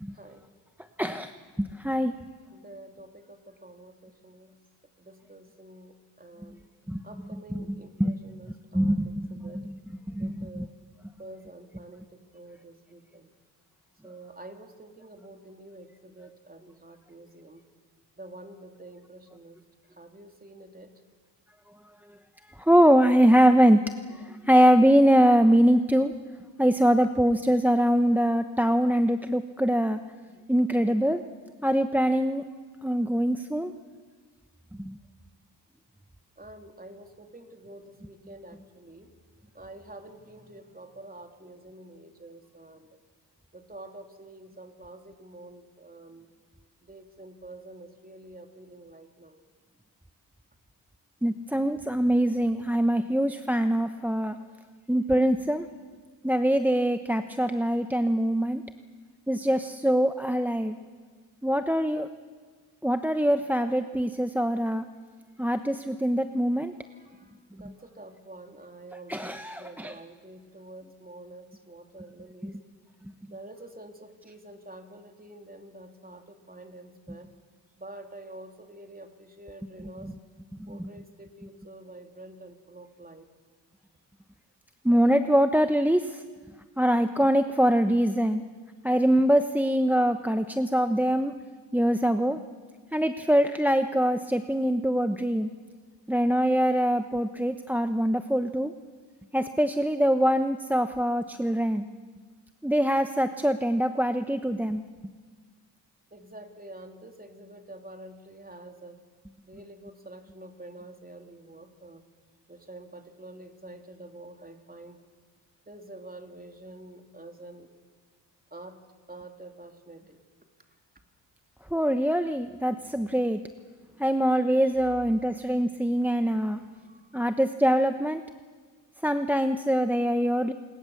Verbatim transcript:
Hi. Hi. The topic of the conversation is discussing um, upcoming impressionist art exhibit with the person planning to go this weekend. So I was thinking about the new exhibit at the Art Museum, the one with the impressionist. Have you seen it yet? Oh, I haven't. I have been uh, meaning to. I saw the posters around uh, town and it looked uh, incredible. Are you planning on going soon? Um, I was hoping to go this weekend actually. I haven't been to a proper art museum in ages, and the thought of seeing some classic Mon um, dates in person is really appealing right now. It sounds amazing. I'm a huge fan of uh, Impressionism. The way they capture light and movement is just so alive. What are you? What are your favorite pieces or uh, artists within that movement? That's a tough one. I always uh, gravitate towards Monet's water lilies. There is a sense of peace and tranquility in them that's hard to find elsewhere. But I also really appreciate Renoir's portraits. They feel so vibrant and full of life. Monet water lilies are iconic for a reason. I remember seeing uh, collections of them years ago, and it felt like uh, stepping into a dream. Renoir uh, portraits are wonderful too, especially the ones of uh, children. They have such a tender quality to them. Exactly, and this exhibit apparently has a really good selection of Rena's early work, uh, which I'm particularly excited about. I find his evaluation as an art art fascinating. Oh, really? That's great. I'm always uh, interested in seeing an uh, artist development. Sometimes uh, they are early,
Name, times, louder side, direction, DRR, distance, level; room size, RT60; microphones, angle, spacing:
voice 1, 0.1-0.4 2.5-4.5 5.0-6.6 7.0-9.7 10.2-10.7 11.2-13.3 14.0-17.6 18.2-19.6 19.9-20.9 36.4-39.3 39.5-43.0 43.5-46.3 46.8-49.4 66.8-72.6 73.3-77.3 77.8-80.1 80.7-83.3 106.1-109.0 109.4-112.0 112.5-115.0 115.7-117.7 118.5-118.8 119.1-120.2 122.7-123.1 124.2-124.7 125.3-127.3, right 2 dB, 20° right, 4 dB, 3.4 m, -47 dB
voice 2, 1.0-2.1 6.9-7.0 7.5-7.6 8.0-8.2 8.7-9.6 10.1-10.7 22.6-23.8 24.1-26.1 26.6-30.0 30.5-31.2 31.6-32.4 32.8-33.7 34.8-34.9 51.2-54.4 54.9-55.7 56.2-58.6 59.3-60.8 61.4-62.1 62.8-64.8 65.4-66.7 69.1-69.9 72.4-72.5 80.0-80.1 80.6-80.9 84.8-86.2 86.8-88.4 88.8-91.3 91.7-92.4 92.9-95.5 96.1-98.7 99.3-101.9 102.6-104.8 121.7-123.4 124.0-126.6 127.1-128.2 129.0-130.5, equal, 5° right, 9 dB, 1.1 m, -23 dB
27.5 x 20.0 x 7.3 m, 1.5 s
supercardioid pair, 55°, 44 cm